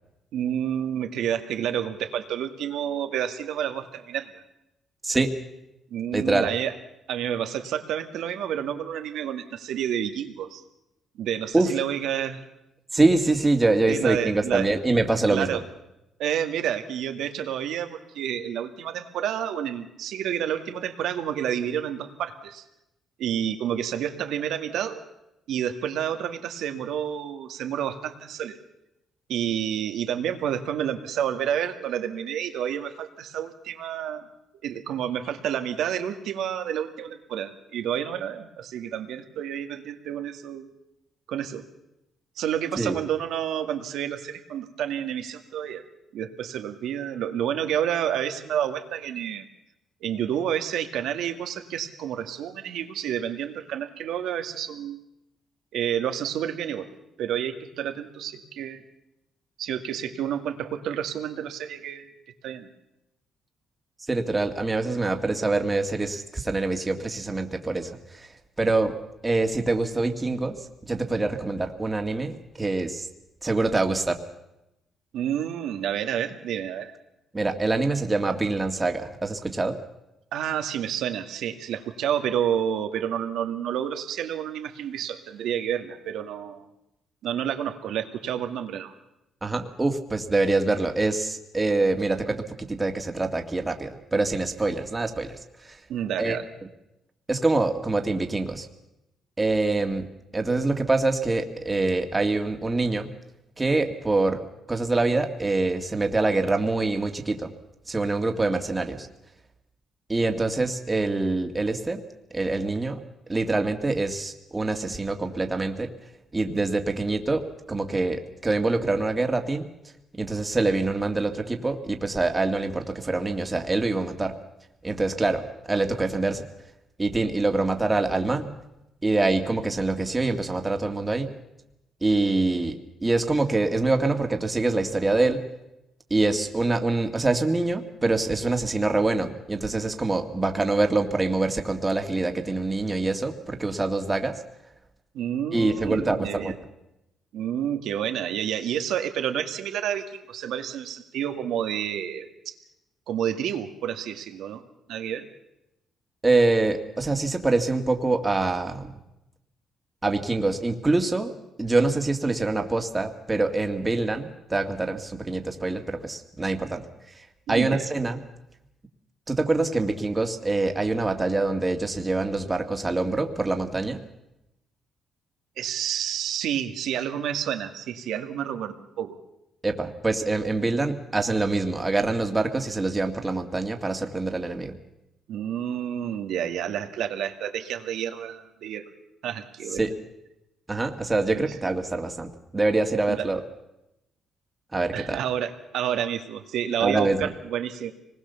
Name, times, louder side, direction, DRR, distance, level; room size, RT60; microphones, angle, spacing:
voice 1, 0.3-4.4 5.9-6.8 7.1-10.6 11.2-12.4 13.9-14.7 15.3-15.6 16.2-22.6 23.2-25.0 25.5-28.6 29.3-34.3 34.6-40.7 41.3-41.7 42.4-45.9 46.1-49.5 50.0-55.0 55.7-56.9 57.2-58.8 59.6-62.1 62.4-62.7 75.1-76.9 80.3-86.7 87.2-88.9 95.9-96.4 145.1-146.5 147.3-152.5 153.1-154.6 154.9-155.3 167.5-167.8 175.6-179.2 185.3-188.9 189.2-189.8 191.3-191.5 193.1-193.2 194.9-197.9, right 9 dB, 80° right, 7 dB, 2.0 m, -29 dB
voice 2, 6.1-6.5 11.5-11.7 12.9-15.6 42.8-43.0 64.1-68.3 68.6-68.9 69.2-70.6 70.9-73.1 73.4-74.1 77.3-79.8 89.4-95.4 95.6-95.8 96.2-96.4 97.3-98.7 99.4-100.1 100.3-103.1 103.6-104.4 104.7-107.5 107.9-109.1 110.1-112.0 112.3-113.0 113.3-115.9 116.3-119.7 120.1-124.4 124.8-126.5 127.0-128.5 129.0-131.3 132.0-135.4 136.1-144.4 145.5-146.5 156.2-158.9 160.0-161.3 161.6-166.8 167.2-168.2 169.3-174.0 179.6-184.8 189.8-189.9 190.7-193.4 194.7-195.2 196.8-197.3, right 2 dB, 20° right, 5 dB, 2.1 m, -25 dB
25.0 x 20.0 x 7.0 m, 0.90 s
cardioid pair, 90°, 0 cm